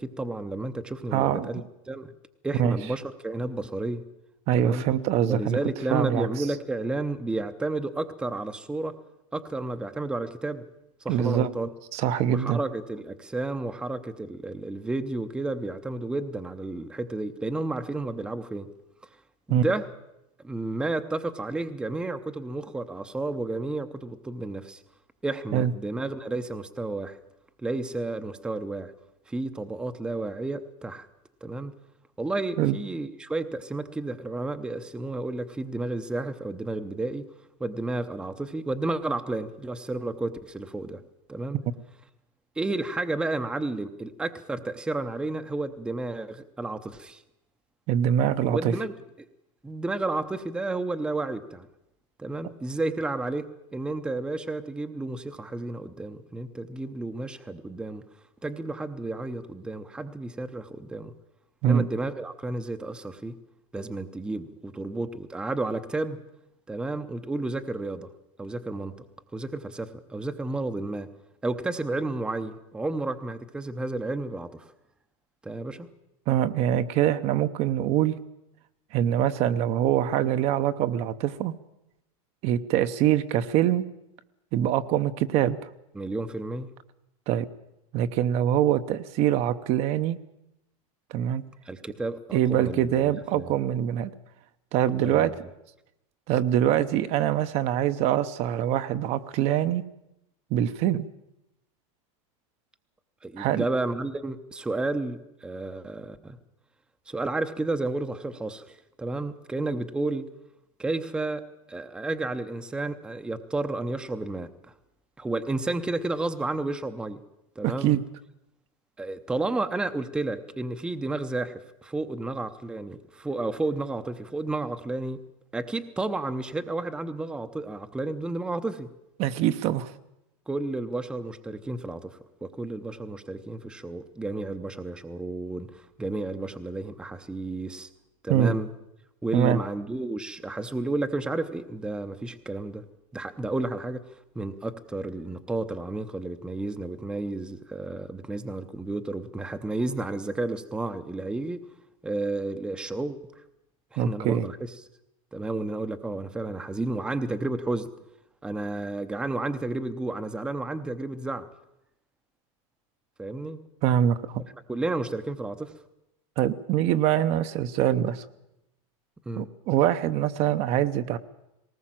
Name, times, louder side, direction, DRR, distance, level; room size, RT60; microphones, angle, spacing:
voice 1, 0.0-2.1 2.4-4.0 4.5-4.8 5.3-8.9 9.3-10.6 11.0-11.7 12.3-18.7 19.0-19.1 19.5-19.9 20.4-24.8 25.2-27.2 27.6-28.9 29.3-31.1 31.4-31.7 32.2-37.2 37.6-41.0 41.3-41.6 42.6-47.2 48.5-48.9 49.6-51.7 52.2-53.5 53.7-58.0 58.4-61.1 61.6-63.3 63.7-66.2 66.7-68.1 68.4-68.9 69.3-71.1 71.4-74.7 75.4-75.9 85.9-86.7 91.7-93.5 95.0-95.3 103.2-106.4 107.1-110.3 110.8-111.4 111.7-114.5 115.2-117.2 117.6-118.0 119.0-125.2 125.5-128.9 130.5-137.9 138.2-138.7 139.2-142.8 143.1-144.0 144.3-151.6 152.0-153.2 153.9-154.6 155.3-157.9 158.4-161.5 163.2-163.6 164.7-165.7 169.3-169.4, right 2 dB, 5° right, 9 dB, 0.7 m, -31 dB
voice 2, 1.1-1.5 2.6-2.8 4.5-5.6 5.9-6.3 11.1-11.5 11.9-12.6 19.5-19.6 25.5-25.7 32.6-32.7 47.9-48.7 61.6-61.9 76.3-78.2 78.9-81.5 82.4-83.8 84.5-85.6 87.3-87.5 87.9-90.2 91.1-91.4 92.3-94.1 94.7-95.3 96.3-99.8 100.5-101.1 103.4-103.6 117.6-118.0 129.2-129.9 138.3-138.6 139.3-139.6 154.0-154.4 163.8-164.4 166.4-168.2 169.4-171.2, right 11 dB, 40° right, 11 dB, 0.8 m, -24 dB
19.0 x 19.0 x 7.5 m, 0.86 s
supercardioid pair, 160°, 17 cm